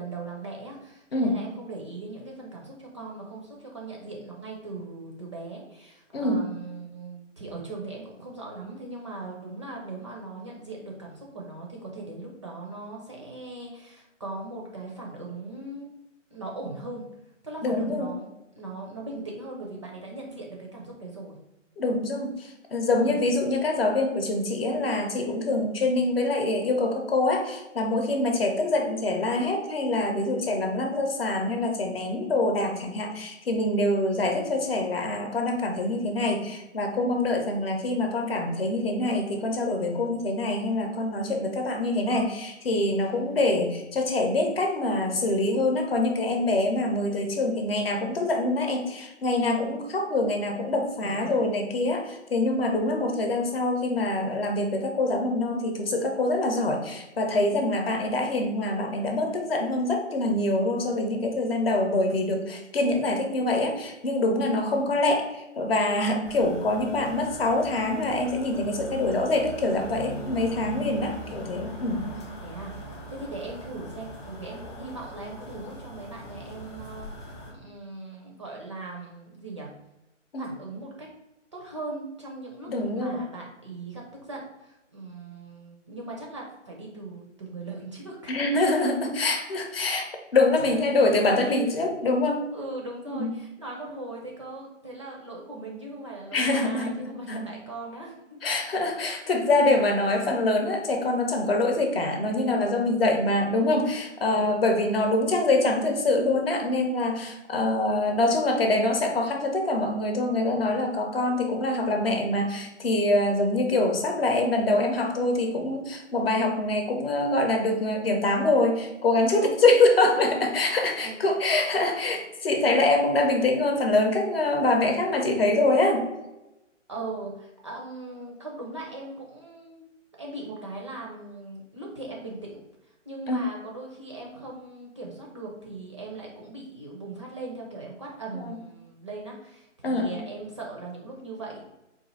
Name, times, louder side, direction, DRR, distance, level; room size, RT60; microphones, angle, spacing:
voice 1, 0.0-15.9 16.3-17.1 17.4-18.3 18.6-21.4 23.0-23.3 43.0-43.4 51.0-51.4 64.7-65.0 71.2-71.5 72.4-79.7 80.4-81.1 81.5-88.3 90.6-91.7 92.5-98.4 104.2-104.9 119.4-119.5 121.0-121.2 126.9-129.8 130.2-141.6, right 2 dB, 25° right, -2 dB, 0.5 m, -39 dB
voice 2, 6.1-6.4 17.6-18.1 21.8-72.0 80.3-80.4 82.7-83.3 88.3-92.5 93.1-93.3 96.3-97.5 98.4-126.1 133.3-133.5 138.3-138.6 139.8-140.1, left 2 dB, 50° left, 4 dB, 0.9 m, -25 dB
sound 1, 66.2-77.5, equal, 25° left, 0.6 m, -40 dB
4.2 x 2.5 x 3.9 m, 0.96 s
figure-of-eight pair, 135°, 38 cm